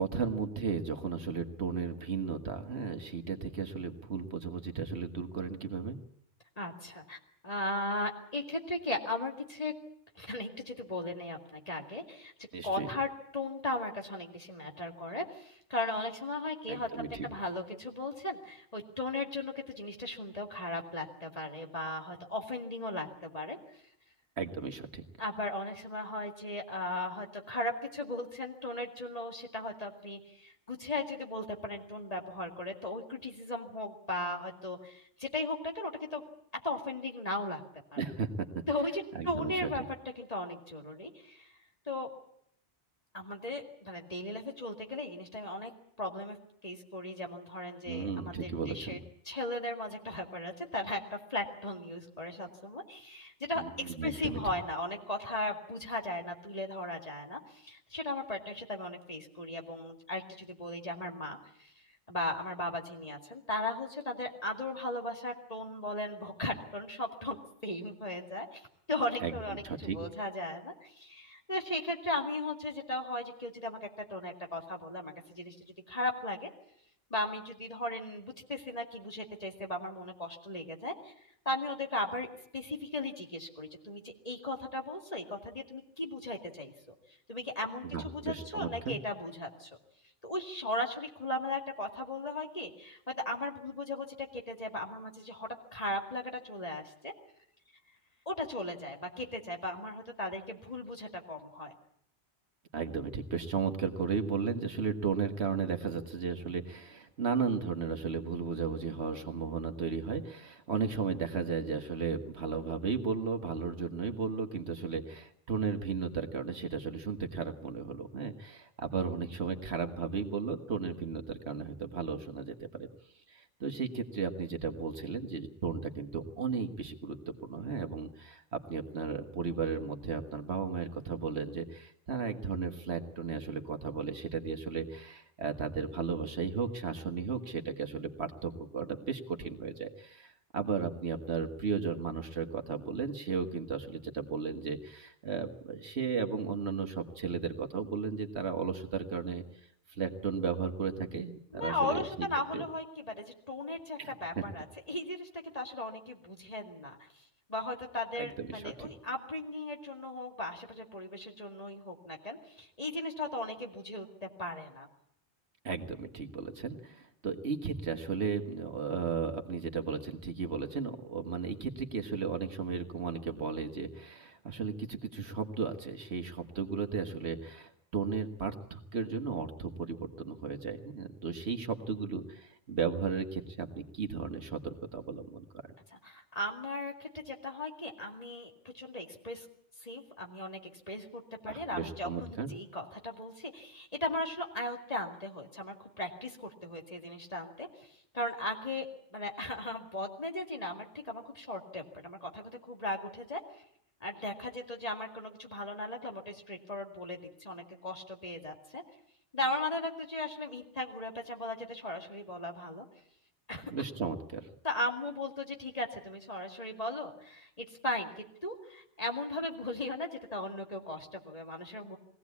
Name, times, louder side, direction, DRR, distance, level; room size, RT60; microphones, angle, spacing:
voice 1, 0.0-6.0 12.5-12.9 16.7-17.3 24.4-25.0 38.0-38.6 39.1-39.5 47.9-49.0 53.6-54.4 69.2-69.3 69.6-70.0 87.8-89.0 102.7-122.9 123.3-149.4 149.9-152.1 152.5-152.6 154.0-154.4 158.2-158.9 165.6-185.4 191.5-192.5 213.7-214.5, right 5 dB, 70° right, 7 dB, 1.7 m, -35 dB
voice 2, 6.6-9.7 10.2-12.3 12.6-16.9 17.2-23.6 25.2-36.2 36.6-37.6 37.9-38.0 38.7-39.8 40.2-41.6 41.9-42.1 43.1-45.7 46.0-46.4 46.6-49.0 49.3-61.7 62.1-67.4 67.6-76.5 77.1-81.1 81.5-82.3 82.5-86.7 87.3-89.7 90.2-97.1 98.3-101.7 151.5-157.1 157.5-164.9 186.0-189.5 189.8-197.9 198.1-203.4 204.0-208.8 209.3-212.8 213.5-213.7 214.6-222.0, left 2 dB, 35° left, 2 dB, 2.3 m, -37 dB
22.0 x 17.0 x 8.3 m, 0.71 s
omnidirectional pair, 1.2 m